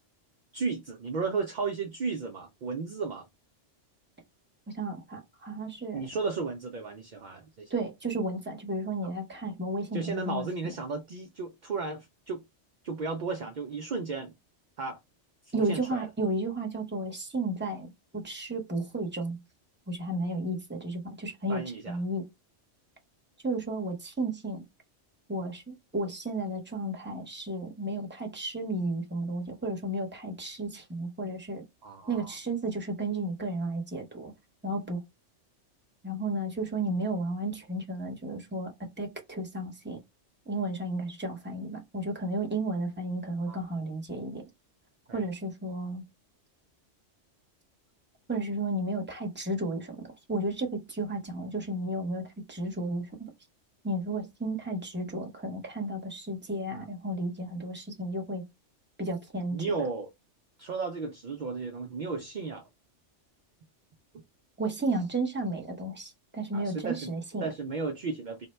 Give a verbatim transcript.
句子，你不是会抄一些句子吗？文字吗？我想想看，好像是你说的是文字对吧？你喜欢这些？对，就是文字。就比如说你在看什么微信，就现在脑子里能想到第一，就突然就就不要多想，就一瞬间它有一句话，有一句话叫做"信在不吃不会中"，我觉得还蛮有意思的。这句话就是很有禅意，就是说我庆幸我是我现在的状态是没有太痴迷于什么东西，或者说没有太痴情，或者是那个痴字就是根据你个人来解读。然后不，然后呢，就是说你没有完完全全的，就是说 addict to something， 英文上应该是这样翻译吧？我觉得可能用英文的翻译可能会更好理解一点，或者是说，或者是说你没有太执着于什么东西。我觉得这个句话讲的就是你有没有太执着于什么东西。你如果心太执着，可能看到的世界啊，然后理解很多事情就会比较偏执。你有说到这个执着这些东西，你有信仰？我信仰真善美的东西，但是没有真实的信仰，啊、但是没有具体的比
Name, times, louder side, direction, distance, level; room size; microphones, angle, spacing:
voice 1, 0.5-3.3 5.9-7.7 9.9-12.4 12.8-14.3 14.8-15.0 15.4-16.1 21.5-22.0 31.8-32.3 43.5-43.6 45.1-45.3 56.7-56.9 59.5-60.1 60.6-62.7 66.5-67.1 67.4-68.5, right 4 dB, 65° right, 0.4 m, -34 dB
voice 2, 4.7-6.1 7.7-10.5 15.5-19.4 19.9-21.6 21.9-22.2 23.4-24.6 25.3-31.6 32.1-34.3 34.6-35.0 36.0-40.0 40.5-44.4 45.1-46.0 48.3-53.1 53.8-58.4 59.0-59.6 64.6-67.5, right 2 dB, 10° right, 0.7 m, -33 dB
3.4 x 2.1 x 4.3 m
omnidirectional pair, 1.2 m